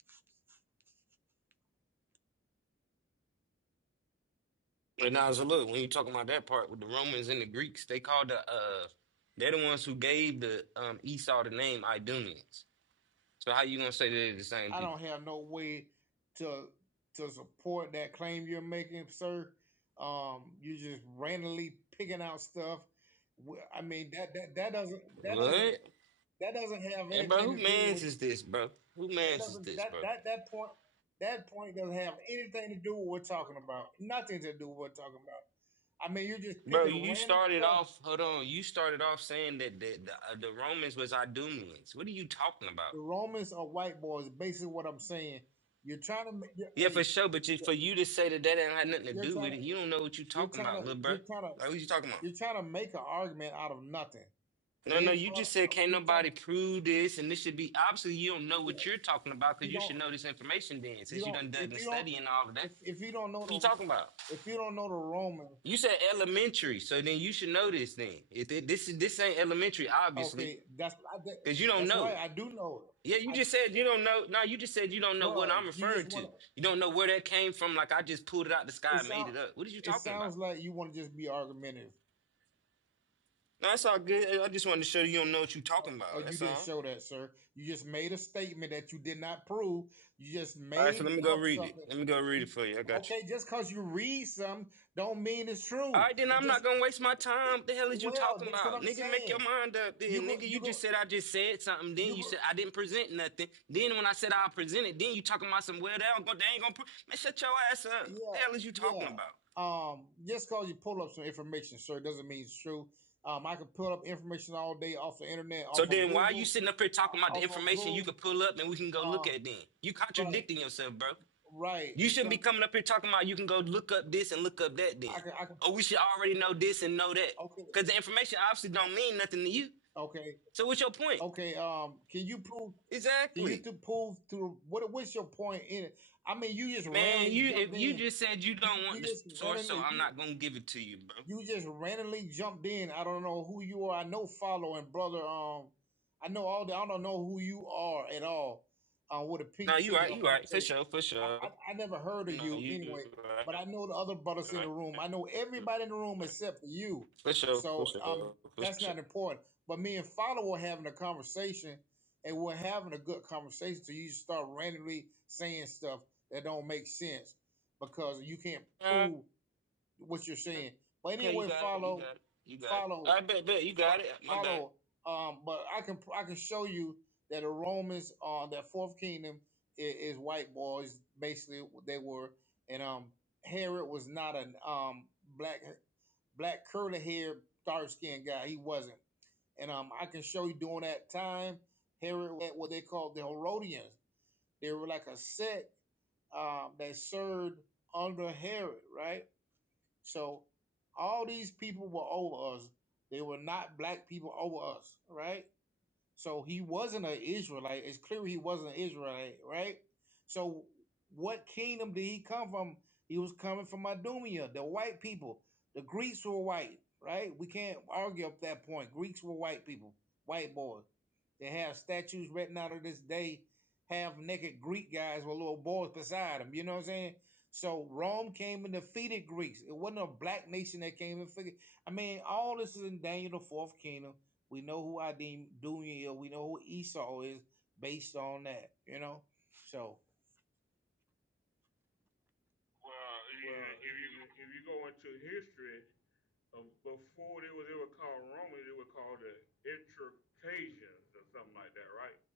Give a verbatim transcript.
And now, so look, when you talking about that part with the Romans and the Greeks, they called the uh, they're the ones who gave the um Esau the name Idumeans. So how you gonna say they're the same people? I don't have no way to to support that claim you're making, sir. Um, you're just randomly picking out stuff. I mean that that that doesn't that what? doesn't that doesn't have anything. Hey, bro, who man's is this, bro? Who man's is this, that, bro? That that point that point doesn't have anything to do with what we're talking about. Nothing to do with what we're talking about. I mean, you're just bro. You started stuff. off. Hold on. You started off saying that the the, uh, the Romans was Idumeans. What are you talking about? The Romans are white boys. Basically, what I'm saying. You're trying to make, yeah, for sure. But you, for you to say that that didn't have nothing to do with it, you don't know what you're talking you're about, to, little bro. To, like, what you talking about? You're trying to make an argument out of nothing. No, no. You just said can't nobody prove this, and this should be obviously you don't know what you're talking about because you, you should know this information then, since you, you done done the study and all of that. If, if you don't know, what the, you talking about? If you don't know the Romans, you said elementary, so then you should know this thing. If it, this is this ain't elementary, obviously. Okay, that's because you don't know. Right, I do know it. Yeah, you I, just said you don't know. No, you just said you don't know no, what I'm referring to. Wanna, you don't know where that came from. Like I just pulled it out the sky and sound, made it up. What are you talking about? It sounds about? like you want to just be argumentative. No, that's all good. I just wanted to show you you don't know what you're talking about. Oh, you didn't all. show that, sir. You just made a statement that you did not prove. You just made. All right, so let me go read something. it. Let me go read it for you. I got okay, you. Okay, just because you read something don't mean it's true. All right, then you I'm just, not gonna waste my time. What the hell is you well, talking about, nigga? Saying. Make your mind up. Then, you, nigga, you, you just said I just said something. Then you, you said I didn't present nothing. Then when I said I presented, then you talking about some well, they don't go. They ain't gonna. Pre- Man, shut your ass up. Yeah, what the hell is you talking yeah. about? Um, just because you pull up some information, sir, doesn't mean it's true. Um, I could pull up information all day off the internet. So then Google, why are you sitting up here talking about the information you could pull up and we can go uh, look at then? You contradicting right. yourself, bro. Right. You shouldn't so, be coming up here talking about you can go look up this and look up that then. I can, I can, or we should already know this and know that. Okay. Because the information obviously don't mean nothing to you. Okay. So what's your point? Okay. Um, can you prove exactly? Can you to prove to what? What's your point in it? I mean, you just man, you if in. you just said you don't want you the source, so I'm not gonna give it to you, bro. You just randomly jumped in. I don't know who you are. I know follow and brother. Um, I know all the. I don't know who you are at all. Uh, with a P. No, you right. You right. For sure. For sure. I, I never heard of no, you, you anyway, right. But I know the other brothers right. in the room. I know everybody in the room except for you. For sure. So for sure. Um, for that's sure. not important. But me and Follow were having a conversation, and we're having a good conversation. So you just start randomly saying stuff that don't make sense because you can't prove uh, what you're saying. But anyway, yeah, Follow, it, you got it, you got Follow. It. I bet, bet you got it. My Follow. Bad. Um, but I can I can show you that the Romans, uh, that fourth kingdom is, is white boys. Basically, they were, and um, Herod was not a um black black curly haired dark skinned guy. He wasn't. And um, I can show you during that time, Herod had what they called the Herodians. They were like a sect um, that served under Herod, right? So all these people were over us. They were not black people over us, right? So he wasn't an Israelite. It's clear he wasn't an Israelite, right? So what kingdom did he come from? He was coming from Idumea, the white people. The Greeks were white. Right? We can't argue up that point. Greeks were white people, white boys. They have statues written out of this day, half-naked Greek guys with little boys beside them. You know what I'm saying? So Rome came and defeated Greeks. It wasn't a black nation that came and figured. I mean, all this is in Daniel, the fourth kingdom. We know who Idumea is. We know who Esau is based on that, you know? So. Well, yeah, if you, if you go into history, Uh, before they was ever called Romans, they were called the Etruscans or something like that, right?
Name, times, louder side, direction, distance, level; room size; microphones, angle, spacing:
voice 1, 5.0-8.9 9.4-12.6 13.5-14.7 25.3-25.8 27.1-28.7 29.0-30.0 36.7-43.0 46.8-51.2 51.6-52.2 54.9-62.7 63.5-64.4 65.6-70.5 71.5-72.1 73.0-76.3 76.6-80.3 83.6-86.7 90.8-93.1 95.9-109.3 115.7-121.2 122.0-125.2 125.6-127.3 127.7-129.7 130.5-131.2 132.9-133.6 136.9-139.1 139.4-141.2 149.7-151.4 152.3-153.5 154.5-154.7 157.2-158.3 158.6-158.9 168.8-169.1 171.2-171.7 172.0-172.1 172.5-172.8 173.1-174.6, right 7 dB, 75° right, 0.4 m, -32 dB
voice 2, 14.7-15.9 16.4-16.7 17.1-19.5 20.0-22.9 23.4-25.7 26.4-28.0 29.3-30.7 31.2-35.4 36.0-37.8 42.9-45.4 45.8-47.0 47.6-47.7 49.1-49.7 50.3-51.6 52.2-54.3 54.9-55.5 55.9-56.3 58.7-58.9 59.6-60.0 61.1-62.1 62.8-63.7 64.3-65.6 70.2-71.5 71.8-72.9 73.3-73.4 75.2-76.4 78.9-79.3 79.8-81.9 85.8-91.9 92.4-92.5 92.9-96.0 96.3-96.6 97.9-99.4 100.1-100.8 102.0-102.4 108.0-108.5 108.7-109.2 109.6-112.9 113.2-116.5 117.0-118.1 119.0-119.3 120.2-120.4 121.5-122.4 125.1-125.6 127.4-127.7 130.0-130.4 131.2-132.8 133.4-138.0 138.9-140.1 141.3-145.7 146.2-148.6 149.1-150.7 151.2-153.1 153.5-157.1 157.5-158.3 158.6-159.4 159.7-161.8 162.2-166.0 166.3-167.3 167.8-168.6 168.9-169.2 170.0-170.7 171.0-172.0 172.7-173.1 173.9-174.0 174.3-174.7 175.0-177.0 177.3-179.4 179.8-182.3 182.7-183.1 183.4-185.8 186.4-189.0 189.6-191.6 192.0-193.9 194.6-195.7 196.3-197.6 197.9-199.3 200.1-200.4 200.9-202.7 203.1-205.4 206.2-209.8 210.3-210.7 211.1-212.8 213.1-215.4 215.7-219.9 220.3-220.8 221.4-223.4 223.9-227.2 227.5-234.1 234.5-237.4 237.8-239.2 239.5-240.0 242.8-244.2, right 1 dB, 10° right, 0.4 m, -41 dB
voice 3, 243.4-245.8 246.5-252.2, left 3 dB, 75° left, 1.1 m, -48 dB
10.0 x 4.1 x 7.1 m
head